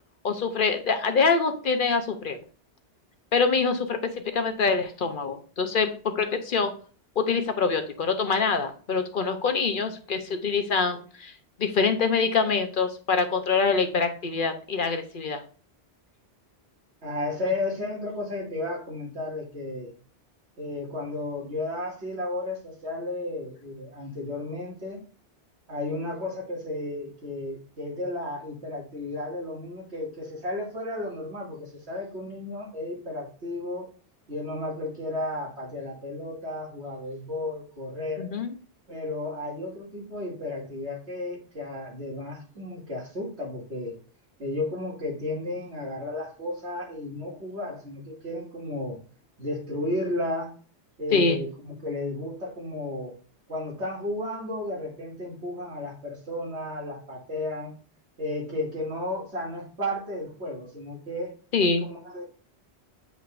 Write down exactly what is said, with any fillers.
o sufre, de, de algo tienden a sufrir. Pero mi hijo sufre específicamente del estómago. Entonces, por protección, utiliza probióticos, no toma nada. Pero conozco niños que se utilizan diferentes medicamentos para controlar la hiperactividad y la agresividad. Ah, esa, esa es otra cosa que te iba a comentar, de que eh, cuando yo daba así labores sociales eh, anteriormente, hay una cosa que, se, que, que es de la hiperactividad de los niños, que, que se sale fuera de lo normal, porque se sabe que un niño es hiperactivo y es normal que quiera patear la pelota, jugar béisbol, correr, uh-huh. Pero hay otro tipo de hiperactividad que, que además como que asusta, porque ellos como que tienden a agarrar las cosas y no jugar, sino que quieren como destruirlas, eh, sí. Como que les gusta como... Cuando están jugando, de repente empujan a las personas, las patean, eh, que, que no, o sea, no es parte del juego, sino que sí. Es como una,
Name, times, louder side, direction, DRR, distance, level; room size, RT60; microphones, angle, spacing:
voice 1, 0.2-2.4 3.3-6.7 7.2-11.3 11.6-15.4 38.2-38.5 51.1-51.4 61.5-61.8, left 4 dB, 55° left, 8 dB, 0.9 m, -25 dB
voice 2, 17.0-19.9 20.6-25.0 25.7-33.9 34.3-38.3 38.9-44.0 44.4-49.0 49.4-50.5 51.0-53.2 53.5-57.7 58.2-61.3 61.8-62.2, left 1 dB, 85° right, -2 dB, 2.5 m, -33 dB
8.0 x 5.0 x 2.5 m, 0.39 s
omnidirectional pair, 1.1 m